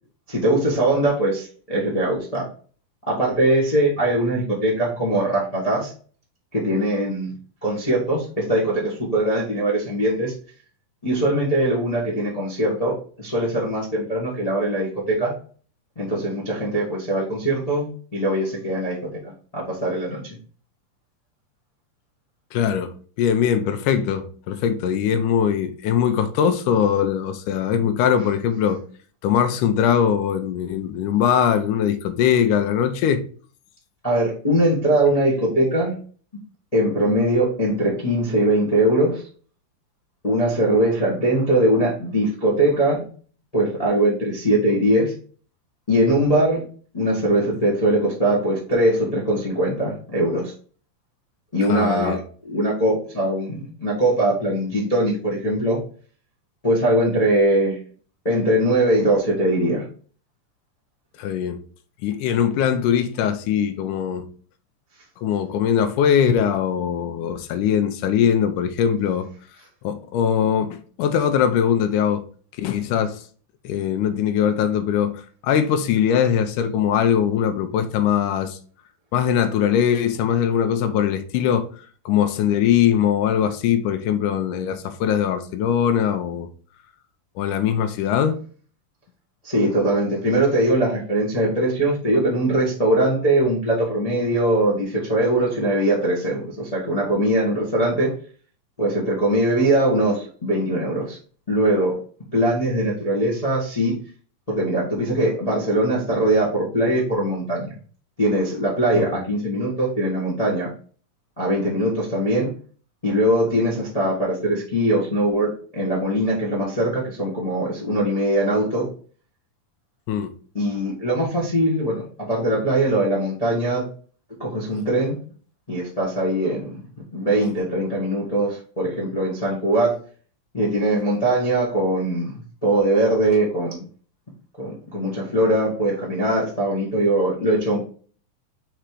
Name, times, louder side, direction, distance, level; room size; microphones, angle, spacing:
voice 1, 0.3-2.4 3.1-5.9 6.5-7.3 7.6-10.3 11.0-15.3 15.9-19.0 19.5-20.4 34.0-35.9 36.7-39.2 40.2-43.1 43.5-45.1 45.9-46.6 46.9-50.5 51.5-52.2 52.4-55.8 56.6-57.8 58.2-59.8 89.4-98.1 98.8-101.2 101.5-102.0 102.3-103.9 104.5-107.7 108.2-110.7 111.4-112.5 113.0-118.9 120.5-123.8 124.4-125.2 125.7-126.8 127.1-129.9 130.5-133.8 134.6-137.8, right 1 dB, 30° left, 0.6 m, -21 dB
voice 2, 22.5-28.8 29.2-33.2 51.7-52.2 61.2-61.6 62.0-64.3 65.2-69.3 69.8-72.2 72.6-73.2 73.6-78.6 79.1-81.7 82.1-86.5 87.4-88.4 108.9-109.2 120.1-120.3, left 8 dB, 80° left, 2.0 m, -21 dB
5.0 x 4.4 x 4.7 m
omnidirectional pair, 4.0 m